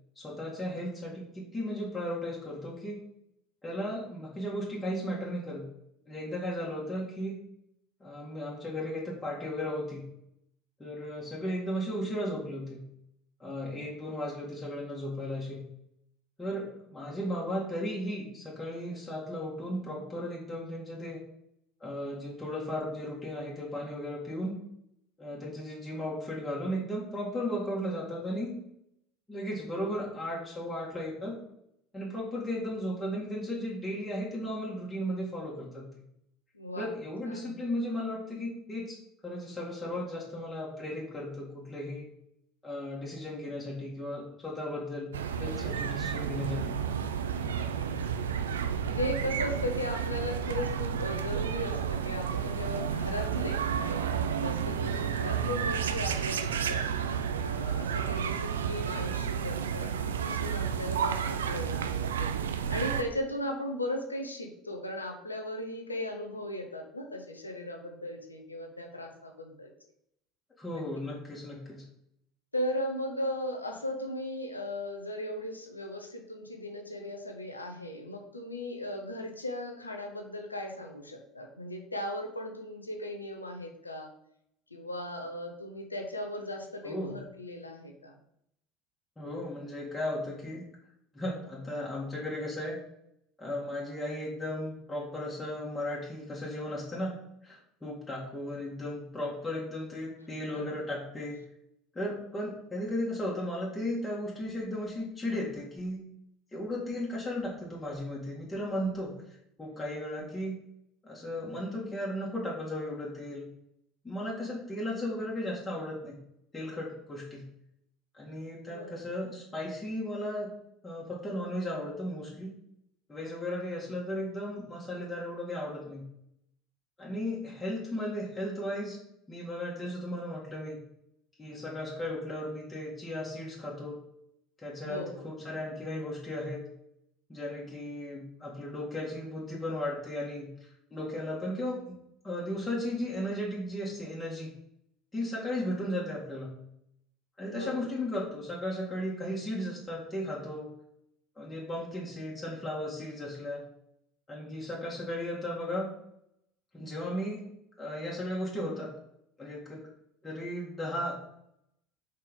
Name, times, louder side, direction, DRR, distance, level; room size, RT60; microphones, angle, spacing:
voice 1, 0.2-3.0 3.6-5.7 6.1-7.4 8.0-10.0 10.8-12.8 13.4-15.6 16.4-21.2 21.8-24.6 25.2-28.6 29.3-31.4 31.9-35.9 36.8-39.0 39.2-42.1 42.6-45.1 45.4-46.8 70.6-71.8 86.8-87.2 89.2-90.6 91.1-92.8 93.4-97.2 97.4-101.4 101.9-106.0 106.5-109.1 109.6-110.6 111.0-113.5 114.0-116.2 116.5-117.4 118.1-120.5 120.8-122.6 123.1-126.1 127.0-129.0 129.3-130.8 131.4-134.0 134.6-136.6 137.3-142.0 142.2-144.5 145.1-146.5 147.4-150.7 151.4-153.6 154.3-155.9 156.7-157.5 157.8-158.9 159.4-159.9 160.2-161.2, left 1 dB, 15° left, -6 dB, 2.1 m, -35 dB
voice 2, 36.5-36.9 37.3-37.5 47.5-47.9 48.8-54.1 54.4-56.8 57.4-62.3 62.7-69.7 72.5-84.1 84.7-88.1 100.5-100.7 118.6-118.9 119.2-119.3 123.5-123.6 134.9-135.3 147.5-147.8, left 1 dB, 85° left, 3 dB, 0.9 m, -37 dB
sound 1, 45.1-63.0, right 7 dB, 70° right, 0.4 m, -31 dB
5.1 x 4.4 x 5.3 m, 0.75 s
figure-of-eight pair, 65°, 0 cm